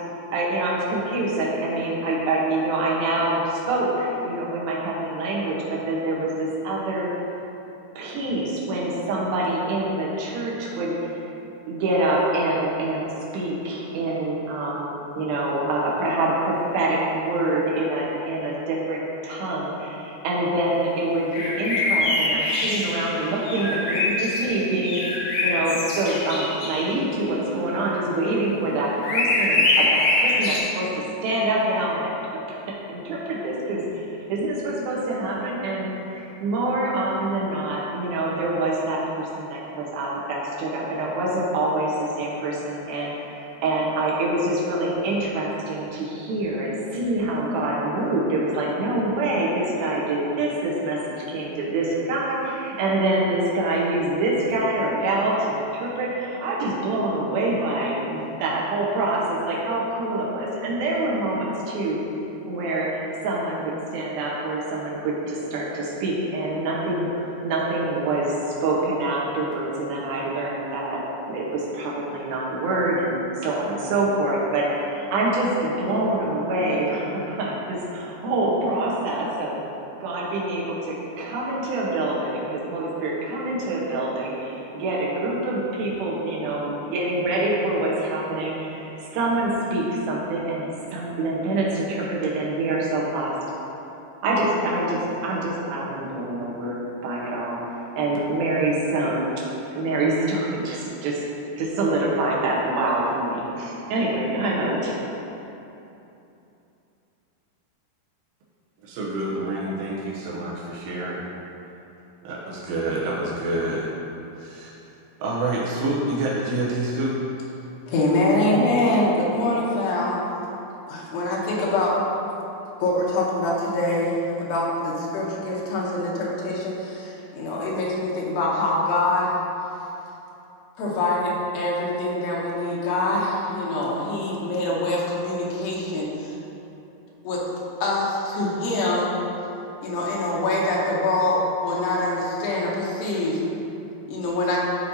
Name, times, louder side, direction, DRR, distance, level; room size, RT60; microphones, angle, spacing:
voice 1, 0.3-7.1 8.0-11.2 11.7-30.9 31.2-32.4 32.9-35.9 36.4-62.0 62.4-68.3 68.6-71.0 71.3-79.6 80.0-88.9 89.1-93.3 94.2-97.6 98.0-99.3 99.8-101.2 101.6-105.0, right 2 dB, 70° right, -4 dB, 2.8 m, -25 dB
sound 1, 21.3-26.8 29.0-30.6, left 2 dB, 70° left, 2.0 m, -23 dB
voice 2, 108.8-111.3 112.2-113.9 114.4-114.7 115.2-117.2, right 2 dB, 90° right, -5 dB, 3.0 m, -27 dB
voice 3, 117.9-120.2 120.9-121.9 122.8-129.3 130.8-136.3 137.2-137.4 137.8-139.1 139.8-143.4 144.1-144.6, left 2 dB, 85° left, -4 dB, 3.1 m, -24 dB
12.0 x 4.4 x 2.8 m, 2.9 s
omnidirectional pair, 4.7 m